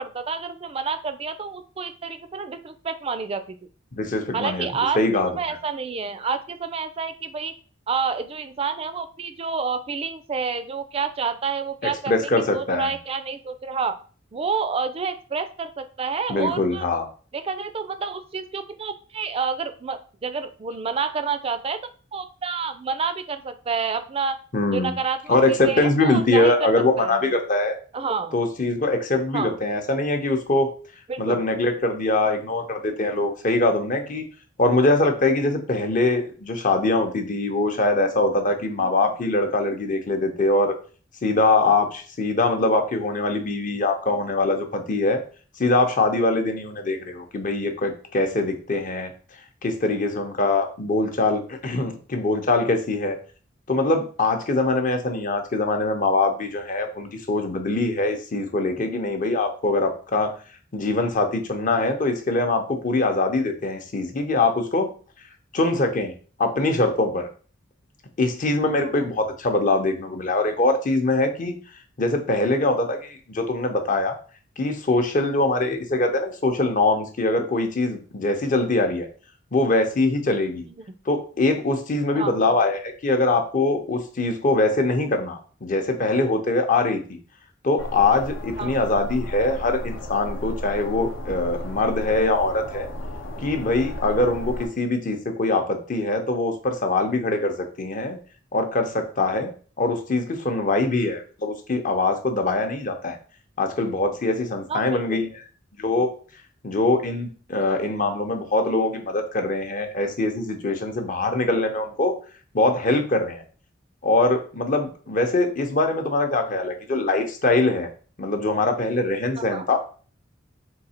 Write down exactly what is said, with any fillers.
पड़ता था, अगर उसने मना कर दिया तो उसको एक तरीके से ना डिसरिस्पेक्ट मानी जाती थी। डिसरिस्पेक्ट मानी हालाँकि जाती थी, आज सही के कहा समय आपने। ऐसा नहीं है, आज के समय ऐसा है कि भई अ, जो इंसान है वो अपनी जो अ, फीलिंग्स है, जो क्या चाहता है, वो क्या एक्सप्रेस करने कर की सोच सकता रहा है, है। क्या नहीं सोच रहा, वो अ, जो है एक्सप्रेस कर सकता है। और बिल्कुल, जो हाँ। देखा जाए तो मतलब उस चीज़ के ऊपर ना अपने अ, अगर म अगर वो मना करना चाहता है तो वो अपना मना भी कर सकता है, अपना जो हुँ, नकारात्मक और चीज़ें हैं एक्सेप्टेंस भी वो मिलती है, ज़ाहिर कर अगर वो सकता मना है। भी करता है, तो हाँ, उस चीज़ को एक्सेप्ट भी करते हाँ, हैं। ऐसा नहीं है कि उसको मतलब बिल्कुल। नेगलेक्ट कर दिया, इग्नोर कर देते हैं लोग। सही कहा तुमने कि और मुझे ऐसा लगता है कि जैसे पहले जो शादियां होती थी, वो शायद ऐसा होता था कि माँ बाप ही लड़का लड़की देख लेते थे और सीधा आप सीधा मतलब आपकी होने वाली बीवी या आपका होने वाला जो पति है, सीधा आप शादी वाले दिन ही उन्हें देख रहे हो कि भाई ये कै- कैसे दिखते हैं, किस तरीके से उनका बोलचाल की बोलचाल कैसी है। तो मतलब आज के जमाने में ऐसा नहीं है। आज के जमाने में माँ बाप भी जो है उनकी सोच बदली है इस चीज को लेके कि नहीं भाई, आपको अगर आपका जीवन साथी चुनना है तो इसके लिए हम आपको पूरी आजादी देते हैं इस चीज की कि आप उसको चुन सकें अपनी शर्तों पर। इस चीज में मेरे को एक बहुत अच्छा बदलाव देखने को मिला है। और एक और चीज में है कि जैसे पहले क्या होता था कि जो तुमने बताया कि सोशल जो हमारे इसे कहते हैं ना सोशल नॉर्म्स की, अगर कोई चीज जैसी चलती आ रही है वो वैसी ही चलेगी। हुँ, तो एक उस चीज में भी हाँ, बदलाव आया है कि अगर आपको उस चीज को वैसे नहीं करना जैसे पहले होते हुए आ रही थी, तो आज इतनी हाँ, आजादी है हर इंसान को, चाहे वो अ, मर्द है या औरत है, कि भाई अगर उनको किसी भी चीज से कोई आपत्ति है तो वो उस पर सवाल भी खड़े कर सकती हैं और कर सकता है। और उस चीज की सुनवाई भी है, तो उसकी आवाज को दबाया नहीं जाता है। आजकल बहुत सी ऐसी हाँ, संस्थाएं बन गई बिल्कुल। हैं जो जो इन अ, इन मामलों में बहुत लोगों की मदद कर रहे हैं, ऐसी ऐसी सिचुएशन से बाहर निकलने में उनको बहुत हेल्प कर रहे हैं। और मतलब वैसे इस बारे में तुम्हारा क्या ख्याल है कि जो लाइफस्टाइल है, मतलब जो हमारा पहले रहन हाँ, सहन हाँ। था,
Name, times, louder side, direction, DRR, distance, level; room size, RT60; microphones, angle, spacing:
voice 1, 0.0-3.6 4.3-7.5 7.9-14.0 14.3-16.9 17.3-21.8 22.1-24.4 24.7-27.3 27.9-28.4 29.3-29.6 31.1-31.4 38.8-38.9 68.6-69.1 80.9-81.0 82.1-82.4 88.6-88.7 104.7-105.2 119.4-119.6, right 5 dB, 30° right, 10 dB, 0.4 m, -29 dB
voice 2, 4.0-4.7 4.9-5.3 12.1-12.9 16.3-17.1 24.5-24.9 25.3-27.8 28.3-30.7 31.2-34.2 34.6-40.7 41.2-45.2 45.6-49.1 49.6-53.2 53.7-60.3 60.7-64.9 65.5-66.1 66.4-67.3 68.2-71.6 72.0-74.2 74.6-79.1 79.5-80.7 81.1-87.2 87.6-92.9 93.4-98.2 98.5-99.5 99.8-103.2 103.6-105.4 105.8-106.1 106.6-112.1 112.5-113.4 114.0-117.9 118.2-119.8, left 2 dB, 45° left, 5 dB, 0.7 m, -23 dB
sound 1, 87.8-94.7, left 1 dB, 80° left, 0.8 m, -34 dB
3.9 x 2.7 x 4.2 m, 0.39 s
head